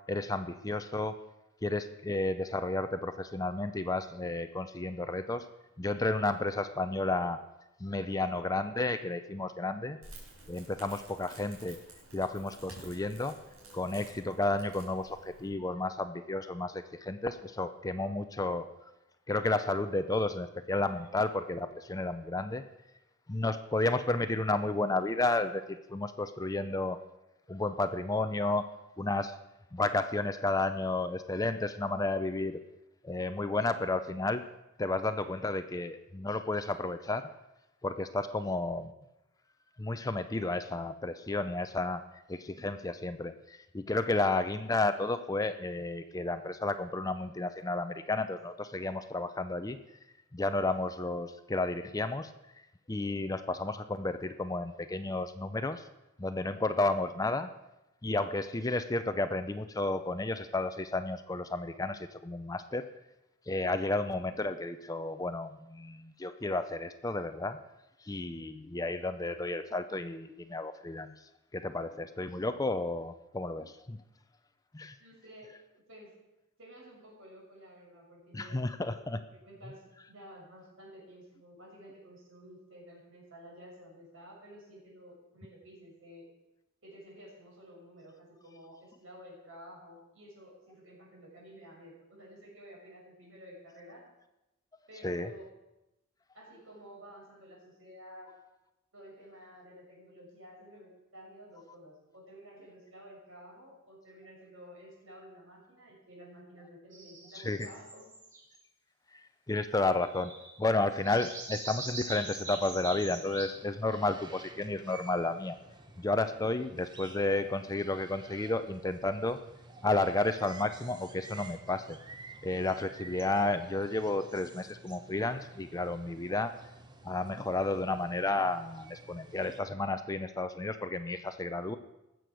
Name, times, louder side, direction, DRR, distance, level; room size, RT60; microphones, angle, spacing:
voice 1, 0.1-1.1 1.6-5.4 5.8-7.4 7.8-10.0 10.5-11.8 12.1-13.3 13.7-18.7 19.3-22.6 23.3-27.0 27.5-28.7 29.0-29.3 29.7-32.6 33.0-34.4 34.8-37.3 37.8-38.9 39.8-42.0 42.3-49.8 50.3-52.3 52.9-55.8 56.2-57.5 58.0-62.9 63.5-67.6 68.0-71.1 71.5-74.0 74.7-75.0 78.3-79.2 95.0-95.3 107.3-107.7 109.1-110.3 110.6-115.6 116.0-119.4 119.8-122.0 122.4-126.5 127.0-131.8, left 2 dB, 15° left, 10 dB, 0.5 m, -32 dB
Crackle, 10.0-15.5, right 2 dB, 90° right, 4.7 m, -52 dB
voice 2, 75.0-75.5 75.9-76.1 76.6-86.3 86.8-94.1 94.9-95.5 96.3-98.3 98.9-108.1, equal, 65° right, -3 dB, 6.5 m, -52 dB
sound 1, 106.9-108.5 110.0-110.7 110.9-113.5, right 2 dB, 40° right, 4.3 m, -42 dB
sound 2, 112.1-129.6, right 3 dB, 20° right, 0.9 m, -52 dB
19.5 x 7.8 x 6.4 m, 0.95 s
head